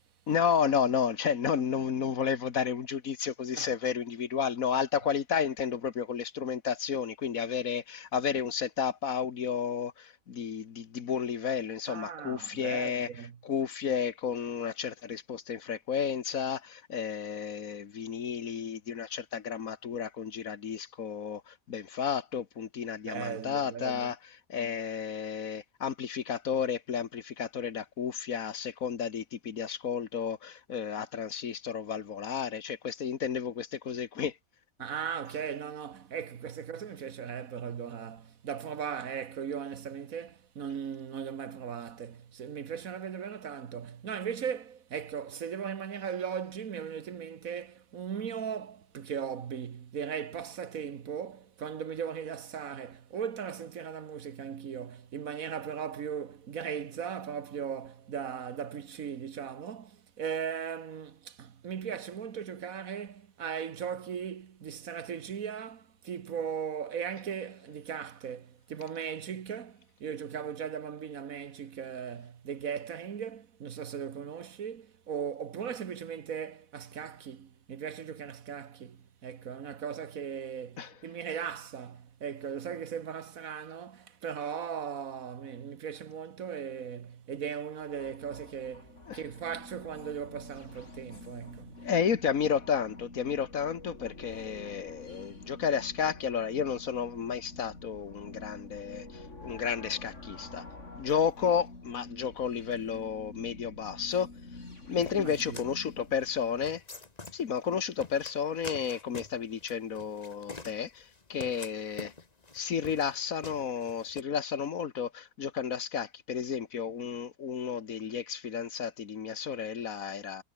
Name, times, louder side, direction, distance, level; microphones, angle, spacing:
voice 1, 0.3-13.1 13.4-24.2 24.5-34.4 80.8-80.9 89.1-89.2 91.8-100.6 100.9-104.3 104.9-106.8 107.3-112.1 112.5-120.4, left 7 dB, 70° left, 1.7 m, -32 dB
voice 2, 11.9-13.4 23.1-24.1 34.8-91.8 105.1-105.7, right 7 dB, 70° right, 1.6 m, -38 dB
sound 1, 87.8-106.7, left 2 dB, 55° left, 4.8 m, -48 dB
sound 2, 105.0-114.2, left 3 dB, 30° left, 1.8 m, -46 dB
omnidirectional pair, 1.5 m